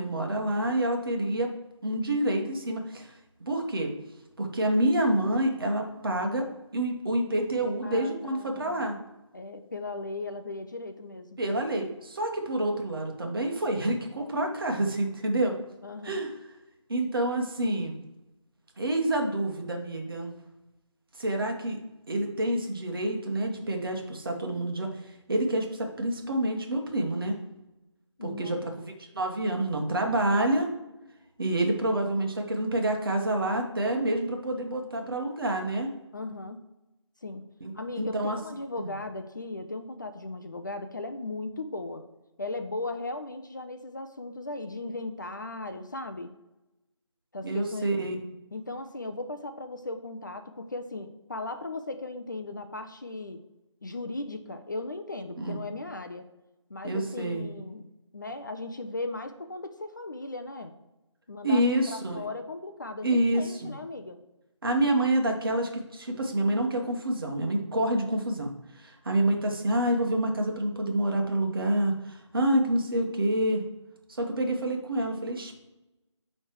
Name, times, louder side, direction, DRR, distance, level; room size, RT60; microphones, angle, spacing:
voice 1, 0.0-1.5 1.8-3.1 3.4-3.9 4.4-9.0 11.4-15.6 16.0-16.3 16.9-17.9 18.8-20.3 21.2-21.8 22.1-24.9 25.3-27.4 28.2-28.7 29.1-30.7 31.4-35.9 37.6-38.4 38.8-38.9 47.4-48.2 55.4-55.6 56.8-57.5 61.4-62.2 63.0-63.7 64.6-73.6 74.2-75.7, right 1 dB, 45° right, 3 dB, 1.2 m, -28 dB
voice 2, 7.6-8.8 9.3-11.3 15.8-16.2 28.2-28.6 36.1-36.6 37.2-37.4 37.7-42.1 42.4-46.3 47.3-47.9 48.5-53.4 53.8-56.3 56.7-57.9 58.1-60.7 61.3-64.2, left 2 dB, 40° left, 7 dB, 0.4 m, -37 dB
9.0 x 3.3 x 4.7 m, 0.97 s
figure-of-eight pair, 165°, 16 cm